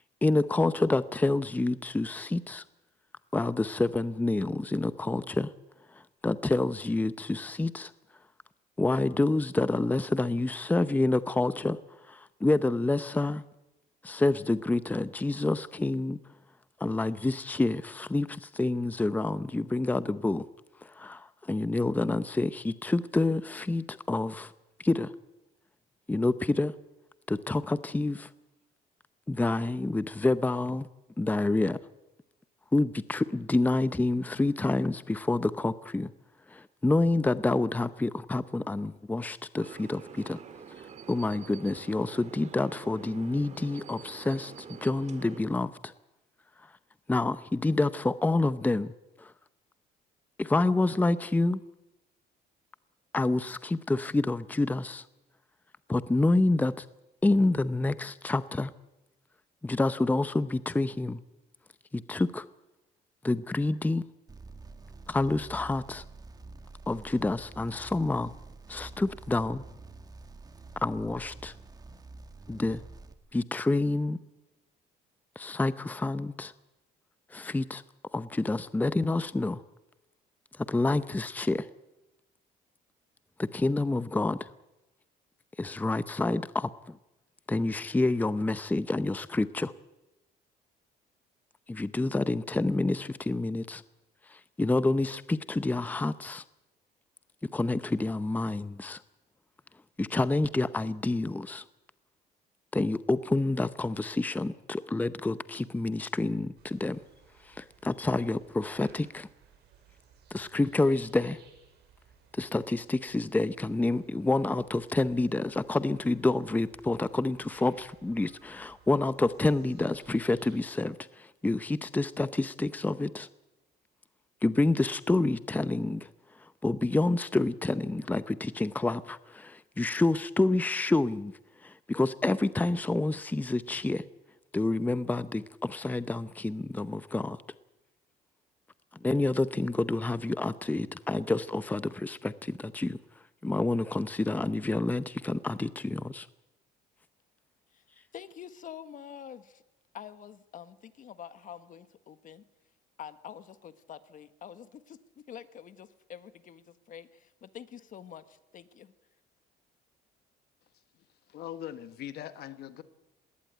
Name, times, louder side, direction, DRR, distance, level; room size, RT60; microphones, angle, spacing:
voice 1, 0.2-2.6 3.3-5.5 6.2-7.9 8.8-11.8 12.1-13.4 14.0-16.2 16.8-20.4 20.8-24.5 24.8-25.1 26.1-26.7 27.3-28.3 29.3-30.9 31.2-31.8 32.7-36.1 36.5-40.4 41.1-45.9 47.1-48.9 49.2-49.3 50.4-51.6 53.1-55.0 55.9-56.9 57.2-58.7 59.6-61.2 61.9-62.5 63.2-64.0 65.1-66.0 66.9-68.3 68.7-69.6 70.8-71.5 72.5-72.8 73.3-74.2 75.4-76.5 77.3-77.8 78.1-79.6 80.6-81.7 83.4-84.5 85.6-87.0 87.5-89.7 91.7-93.8 94.3-96.4 97.5-99.0 100.0-101.6 102.7-107.0 107.4-109.3 110.3-111.4 112.3-123.3 124.4-126.1 126.4-131.3 131.6-134.0 134.5-137.4 139.0-143.0 143.4-146.3, left 2 dB, 10° left, 14 dB, 0.7 m, -28 dB
sound 1, 39.6-45.4, right 7 dB, 45° right, 2.0 m, -47 dB
sound 2, 64.3-73.1, right 3 dB, 20° right, 1.8 m, -48 dB
sound 3, 106.6-120.6, right 7 dB, 75° right, 6.2 m, -60 dB
voice 2, 148.1-149.6 149.9-152.4 153.0-158.9, left 9 dB, 50° left, 12 dB, 1.5 m, -47 dB
voice 3, 161.3-162.8, left 11 dB, 70° left, 12 dB, 1.4 m, -41 dB
20.0 x 18.0 x 9.2 m, 0.97 s
cardioid pair, 110°, 17 cm